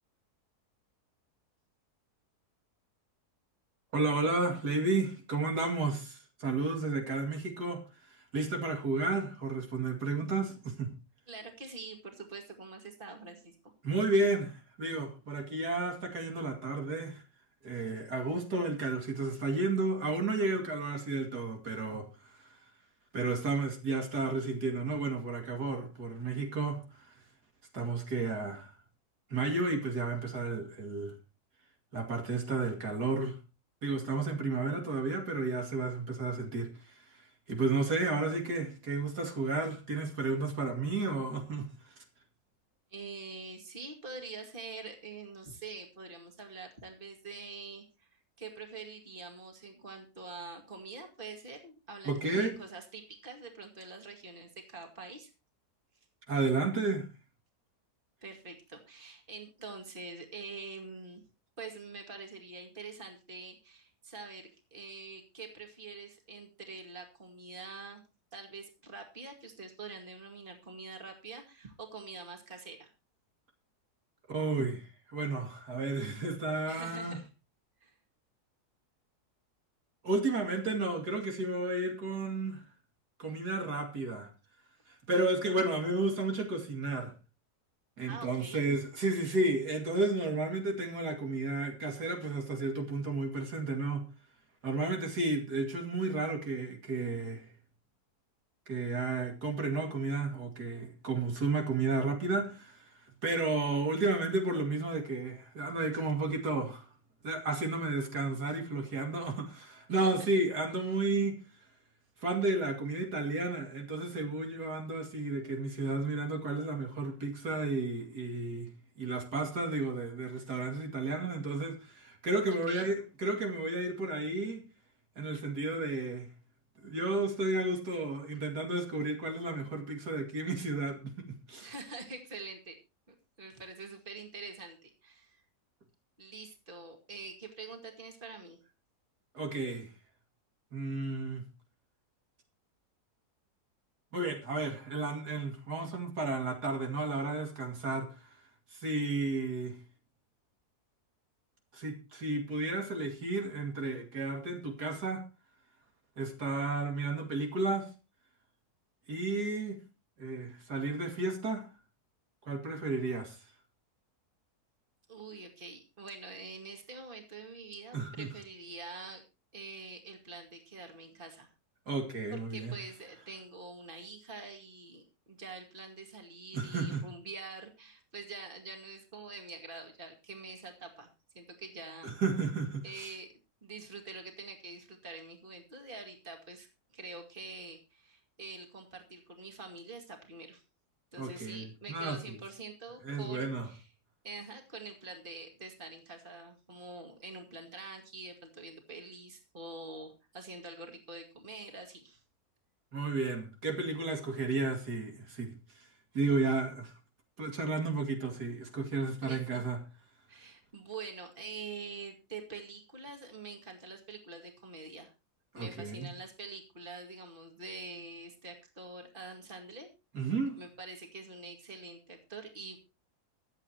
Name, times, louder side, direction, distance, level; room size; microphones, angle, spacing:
voice 1, 3.9-10.9 13.8-17.2 17.6-22.5 23.1-27.1 27.7-28.7 29.3-31.1 31.9-33.4 33.8-37.2 37.5-41.7 52.0-52.6 56.3-57.1 74.3-77.2 80.0-82.6 83.2-84.3 84.9-87.1 88.0-94.1 94.6-97.5 98.7-106.9 107.2-111.4 112.2-118.7 119.0-124.6 125.2-126.3 126.8-131.7 139.3-139.9 140.7-141.5 144.1-148.3 148.7-149.8 151.7-155.2 156.2-157.9 159.1-159.8 160.2-161.7 162.4-163.4 167.9-168.3 171.9-172.8 176.5-177.0 182.0-183.1 191.2-192.4 193.0-193.7 202.9-205.5 206.1-206.9 207.4-209.8 215.5-216.1 220.1-220.6, right 3 dB, 80° right, 3.1 m, -32 dB
voice 2, 11.3-13.7 42.9-47.8 48.4-55.3 58.2-61.2 61.6-64.4 64.7-68.0 68.3-72.9 76.7-77.3 77.8-77.9 88.1-88.6 109.9-110.3 122.7-122.9 131.6-132.8 133.1-135.4 136.2-138.6 165.1-169.2 169.5-171.5 172.3-181.1 181.3-182.1 182.8-183.3 183.6-186.7 186.9-190.6 191.1-193.9 194.2-202.2 209.2-209.7 210.3-215.1 215.5-219.9 220.1-220.3 220.6-222.8, right 4 dB, 35° right, 2.4 m, -45 dB
23.5 x 7.9 x 2.9 m
omnidirectional pair, 1.7 m